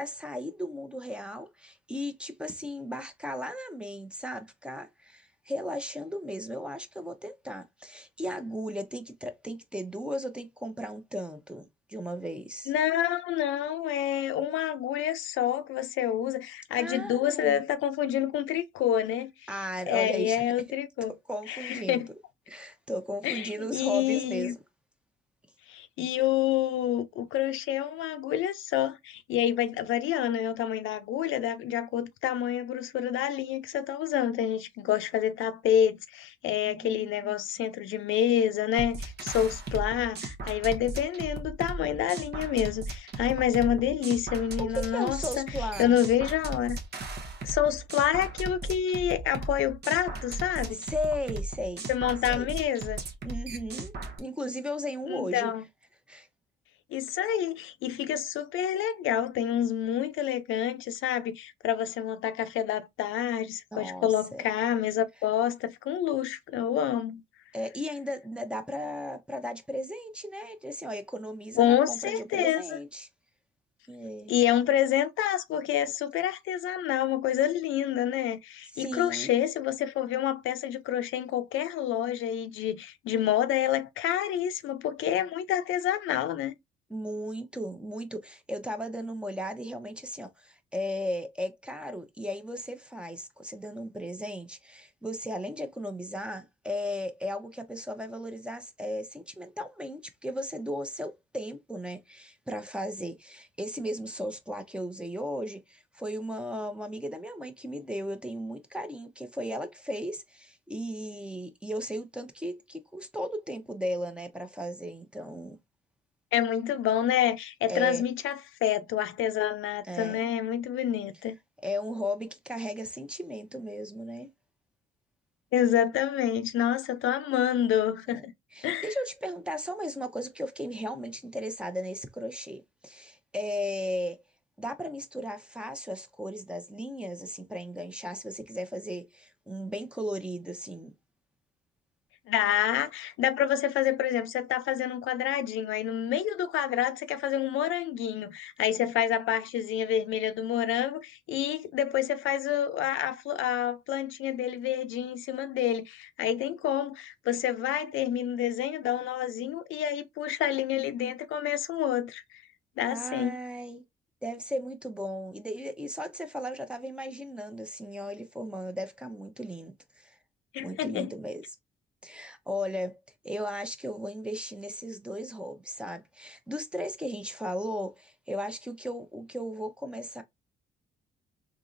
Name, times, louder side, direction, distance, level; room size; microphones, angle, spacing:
voice 1, 0.0-12.7 16.8-17.6 19.5-20.4 21.3-22.0 22.5-24.5 36.7-37.3 44.6-46.0 50.7-51.8 52.3-52.5 53.2-53.9 54.2-55.5 56.1-56.3 63.7-64.4 67.5-73.1 73.9-74.4 78.7-79.4 86.9-115.6 117.7-118.0 119.8-120.3 121.6-124.3 128.1-128.2 128.5-134.2 134.6-140.9 162.9-163.8 164.2-170.2 170.6-171.4 172.0-173.0 173.2-180.2, equal, 5° right, 0.8 m, -36 dB
voice 2, 12.7-19.3 19.9-21.1 21.5-22.1 23.2-24.5 25.7-45.5 45.8-46.8 47.4-50.8 51.9-53.0 55.1-55.6 56.9-67.2 71.6-72.6 74.3-86.5 116.3-121.3 125.5-128.3 128.6-128.9 142.3-162.2 162.8-163.4 170.5-171.1, left 11 dB, 80° left, 0.5 m, -28 dB
sound 1, 38.8-54.2, right 2 dB, 55° right, 1.0 m, -37 dB
3.7 x 3.0 x 2.5 m
cardioid pair, 90°, 20 cm